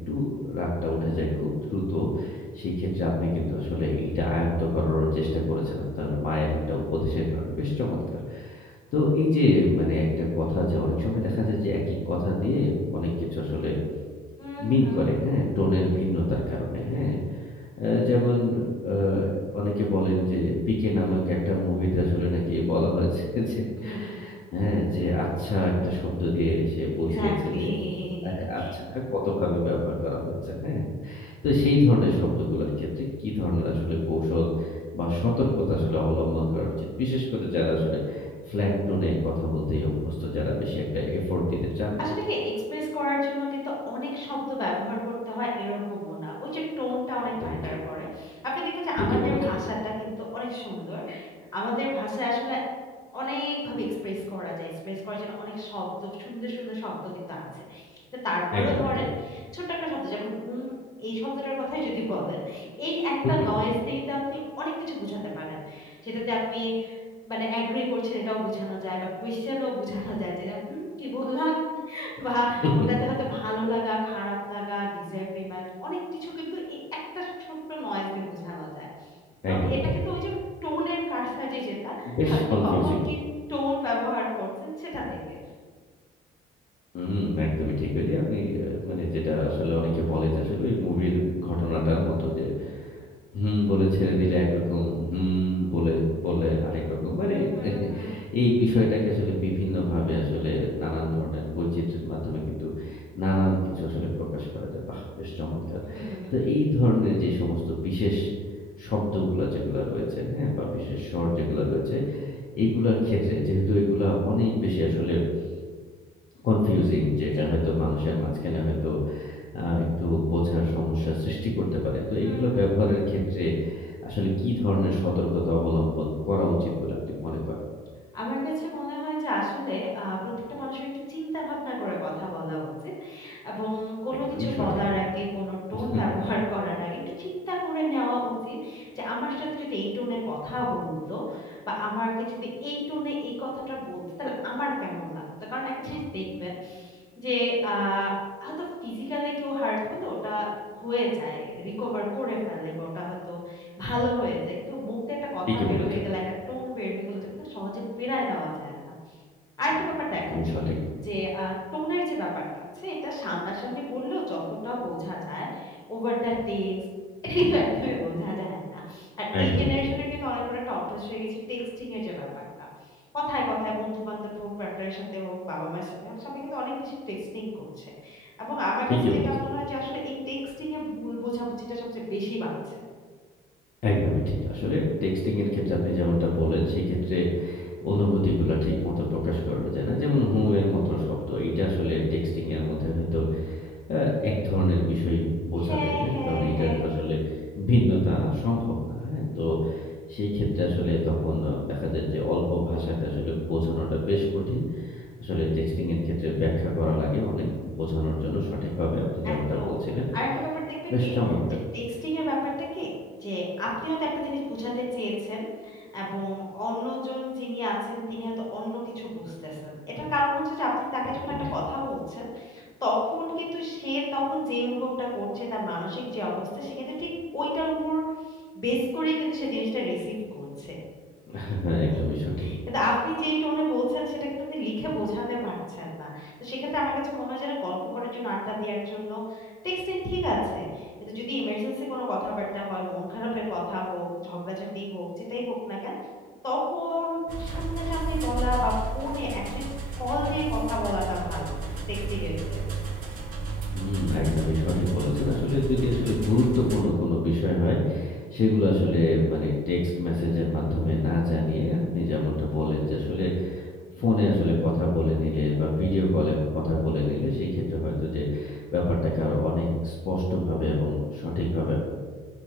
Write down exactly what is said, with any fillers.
একটু রাগটা উঠে যায় খুব দ্রুত। সেই ক্ষেত্রে আপনি কিন্তু আসলে এইটা আয়ত্ত করার চেষ্টা করেছেন। আপনার মায়ের একটা উপদেশের কারণে বেশ চমৎকার। তো এই যে মানে একটা কথা যে অনেক সময় দেখা যায় যে একই কথা দিয়ে অনেক কিছু আসলে মিন করে, হ্যাঁ? টোনের ভিন্নতার কারণে, হ্যাঁ? আ যেমন আ অনেকে বলেন যে 'পিকে' নামক একটা মুভিতে আসলে নাকি বলা হয়েছে যে হ্যাঁ, যে আচ্ছা একটা শব্দ দিয়ে সে বুঝিয়েছে যে আ আচ্ছা কতভাবে ব্যবহার করা হচ্ছে, হ্যাঁ? তো সেই ধরনের শব্দগুলোর ক্ষেত্রে কি ধরনের আসলে কৌশল বা সতর্কতা আসলে অবলম্বন করা উচিত? বিশেষ করে যারা আসলে ফ্ল্যাট টোনে কথা বলতেই অভ্যস্ত, যারা বেশি একটা এফোর্ট দিতে চান না। আসলে কি এক্সপ্রেস করার জন্য কিন্তু অনেক শব্দ ব্যবহার করতে হয় এরকমও না। ওই যে টোনটা অনেক একদমই ম্যাটার ঠিক। করে। আপনি দেখবেন যে ঠিকই আমাদের বলেছেন। ভাষাটা কিন্তু অনেক সুন্দর। আমাদের ভাষায় আসলে অনেকভাবে এক্সপ্রেস করা যায়। এক্সপ্রেস করার জন্য অনেক শব্দ, সুন্দর, সুন্দর শব্দ কিন্তু আছে। তো তারপরেও একদমই ধরেন তাই। ছোট্ট একটা শব্দ যেমন হুম, এই শব্দটার কথাই যদি বলেন, এই একটা হুম, হুম। নয়েজ দিয়েই তো আপনি অনেক কিছু বুঝাতে পারেন। সেটাতে আপনি মানে এগ্রি করছেন এটাও বোঝানো যায় বা কোয়েশ্চেন ও বোঝানো যায় যে, "হুম, কি বললাম?" বা ওটাতে হয়তো ভালো লাগা, খারাপ লাগা, ডিসএগ্রিমেন্ট অনেক কিছু কিন্তু এই একটা ছোট্ট নয়েজ দিয়ে বোঝানো যায়। তো একদমই এটা ঠিক। কিন্তু ওই যে টোনের কারসাজি যেটা, বেশ আপনি কখন কনফিউজিং। কি টোন ব্যবহার করছেন সেটা থেকে। হুম, একদমই ঠিক। ওই যে আপনি আ মানে যেটা আসলে অনেকে বলে যে আসলে ওই মুভির ঘটনাটার মতো যে হুম বলে ছেড়ে দিলে একরকম, হুম বলে বললে আরেক রকম। মানে হুম, হুম, হুম। এই বিষয়টাকে আসলে বিভিন্নভাবে আসলে নানান ধরনের বৈচিত্র্যের মাধ্যমে কিন্তু নানান কিছু আসলে প্রকাশ করা যায়। বাহ! বেশ চমৎকার। হুম, হুম, হুম। তো এই ধরনের যে সমস্ত বিশেষ শব্দগুলা যেগুলা রয়েছে, হ্যাঁ? বা বিশেষ স্বর যেগুলা রয়েছে, এগুলার ক্ষেত্রে যেহেতু এগুলা অনেক বেশি আসলে কনফিউজিং, যেটা জি। হয়তো মানুষের মাঝখানে হয়তো আ একটু বোঝার সমস্যার সৃষ্টি করতে পারে। তো হুম, এগুলো হুম। ব্যবহারের ক্ষেত্রে আসলে কি ধরনের সতর্কতা অবলম্বন করা উচিত বলে আপনি মনে করেন? আমার কাছে মনে হয় যে আসলে আ প্রত্যেকটা মানুষের একটু চিন্তা ভাবনা করে কথা বলা উচিত। এবং কোনো কিছু একদমই সঠিক। বলার আগে, কোনো টোন ব্যবহার করার আগে একটু চিন্তা করে নেওয়া উচিত যে আমার সাথে যদি এই টোনে কথা বলল বা আমাকে যদি এই টোনে এই কথাটা বলত তাহলে আমার কেমন লাগতো? কারণ একটা জিনিস দেখবেন যে আ হয়তো ফিজিক্যালি কেউ হার্ট হলে ওটা হয়ে যায়, রিকভার করে ফেলে বা ওটা হয়তো ভালো হয়ে যায়। কিন্তু মুখ দিয়ে একটা কথা ঠিকই বের হয়ে বলেছেন। গেলে, একটা টোন বের হয়ে গেলে ওটা কিন্তু সহজে ফেরায় নেওয়া যায় না। আরেকটা ব্যাপার দেখেন একদমই সঠিক। যে আ টোনের যে ব্যাপারটা আছে এটা সামনাসামনি বললেও যতটা বোঝা যায় ওভার দ্য টেক্সট এটা কিন্তু একদমই বোঝা যায় না। আর এই একদমই ঠিক। জেনারেশনের কিন্তু অনেক বড় একটা অভ্যাস হয়ে গেছে টেক্সটিং এর যে ব্যাপারটা। কথায়, কথায় বন্ধু-বান্ধব হোক, পার্টনারের সাথে হোক, বাবা-মায়ের সাথে হোক, সবাই কিন্তু অনেক বেশি টেক্সটিং করছে। এবং আমার কাছে ঠিকই যেটা বলেছেন। মনে হয় যে আসলে এই টেক্সটিং এ ভুল বোঝাবুঝিটা সবচেয়ে বেশি বাড়ছে। একদমই ঠিক। আসলে টেক্সটিং এর ক্ষেত্রে আপনি যেমনটা বললেন, সেক্ষেত্রে অনুভূতিগুলা ঠিকমতো প্রকাশ করানো যায় না। যেমন হু এর মতো শব্দ, এইটা আসলে টেক্সটিং এর মধ্যে হয়তো আ এক ধরনের বিষয় বোঝাবে, হ্যাঁ, হ্যাঁ? কারণ হ্যাঁ, এইটার হ্যাঁ। তো আসলে ভিন্নতা আনা সম্ভব না, হ্যাঁ? তো সেই ক্ষেত্রে আসলে তখন আ দেখা যায় যে অল্প ভাষাতে আসলে বোঝানোটা বেশ কঠিন। আসলে টেক্সটিং এর ক্ষেত্রে ব্যাখ্যা করা লাগে অনেক বোঝানোর জন্য সঠিকভাবে আপনি যেমনটা একদম। বলছিলেন। আরেকটা ব্যাপার দেখবেন বেশ কি যে চমৎকার! টেক্সটিং এর ব্যাপারটা কি যে আপনি হয়তো একটা জিনিস বুঝাতে চেয়েছেন এবং অন্যজন যিনি আছেন তিনি হয়তো অন্য কিছু বুঝতেছেন। এটার কারণ হচ্ছে যে আপনি তাকে যখন একদমই একটা ঠিক। কথা বলছেন তখন কিন্তু সে তখন যে অনুভবটা করছে তার মানসিক যে অবস্থা সে কিন্তু ঠিক ঐটার উপর বেস করেই কিন্তু সে জিনিসটা রিসিভ করছে। হ্যাঁ, হুম। একদমই সঠিক। কিন্তু আপনি যেই টোনে বলছেন সেটা কিন্তু আপনি লিখে বোঝাতে পারছেন না। তো সেক্ষেত্রে আমার কাছে মনে হয় যেন গল্প করার জন্য, আড্ডা দেওয়ার জন্য টেক্সটিং ঠিক আছে। কিন্তু যদি ইমার্জেন্সি কোনো কথাবার্তা হয়, মন খারাপের কথা হোক, ঝগড়াঝাটি হোক, যেটাই হোক না কেন, তখন সামনাসামনি বলা বা ফোনে এটলিস্ট কল দিয়ে কথা বলাটা ভালো টেক্সটিং এর চেয়ে। হুম, একদমই সঠিক বলেছেন। আসলে যদি আসলে গুরুত্বপূর্ণ কোনো বিষয় হয়, সেগুলো আসলে মানে টেক্সট মেসেজের মাধ্যমে না জানিয়ে আপনি যেমনটা বললেন যে আসলে ফোনে আসলে কথা বলে নিলে বা ভিডিও কলে কথা বলে নিলে সেই ক্ষেত্রে হয়তো যে ব্যাপারটাকে আরো অনেক স্পষ্টভাবে এবং সঠিকভাবে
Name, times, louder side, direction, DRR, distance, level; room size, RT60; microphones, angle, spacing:
voice 1, 0.1-13.8 14.6-23.6 23.8-27.7 28.2-42.0 47.4-47.6 49.0-49.4 58.5-58.9 72.6-72.7 79.4-79.9 82.0-83.0 86.9-93.0 93.3-108.3 108.8-115.2 116.4-121.6 121.9-127.5 134.3-134.8 135.7-136.0 155.5-156.0 160.3-160.8 169.3-169.9 178.9-179.2 183.8-210.1 210.9-211.4 221.3-221.4 231.3-232.5 253.7-263.7 264.0-271.7, left 1 dB, 50° left, -3 dB, 0.6 m, -26 dB
voice 2, 14.4-15.0 23.9-24.2 27.1-28.8 42.0-52.6 53.1-57.9 58.2-76.8 77.1-77.3 77.7-78.9 79.5-82.4 82.6-83.2 83.5-85.4 97.2-98.1 105.9-106.3 117.3-117.4 122.2-122.4 128.1-150.5 150.7-156.2 156.5-158.9 159.6-160.4 161.0-166.7 167.2-172.3 173.1-179.0 179.3-182.7 195.6-196.8 209.2-209.8 210.1-211.2 211.7-212.9 213.2-230.8 231.3-231.5 231.9-232.0 232.4-245.9 246.4-249.6 250.0-252.6, left 1 dB, 20° left, -3 dB, 1.0 m, -31 dB
sound 1, 247.3-256.8, right 3 dB, 55° right, 0.5 m, -32 dB
4.6 x 2.2 x 2.8 m, 1.5 s
cardioid pair, 110°, 17 cm